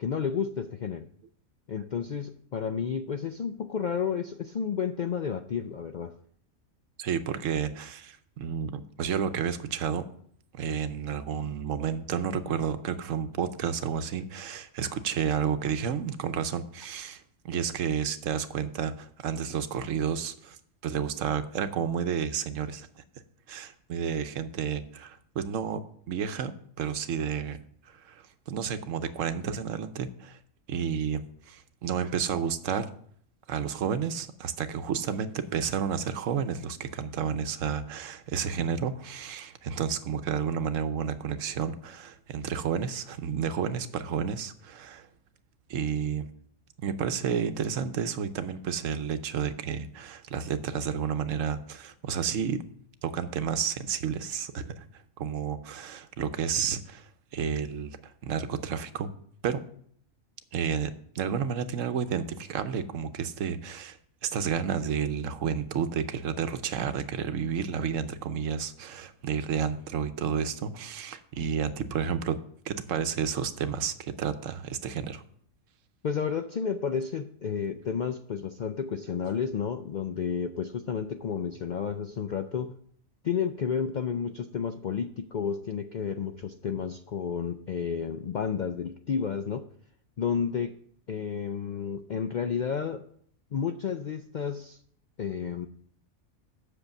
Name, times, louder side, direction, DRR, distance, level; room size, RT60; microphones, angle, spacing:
voice 1, 0.0-1.1 1.7-6.1 76.0-82.7 83.2-89.7 90.2-90.8 91.1-93.0 93.5-94.8 95.2-95.7, left 7 dB, 80° left, 8 dB, 0.4 m, -31 dB
voice 2, 7.0-10.0 10.6-20.6 20.8-23.0 23.5-25.8 26.1-26.5 26.8-27.6 27.9-30.4 30.7-32.9 33.5-45.1 45.7-46.3 46.8-52.6 53.0-54.9 55.2-59.1 59.4-59.6 60.5-64.0 64.2-72.4 72.6-75.2, right 7 dB, 70° right, 10 dB, 1.1 m, -31 dB
7.9 x 6.6 x 7.0 m, 0.64 s
omnidirectional pair, 1.4 m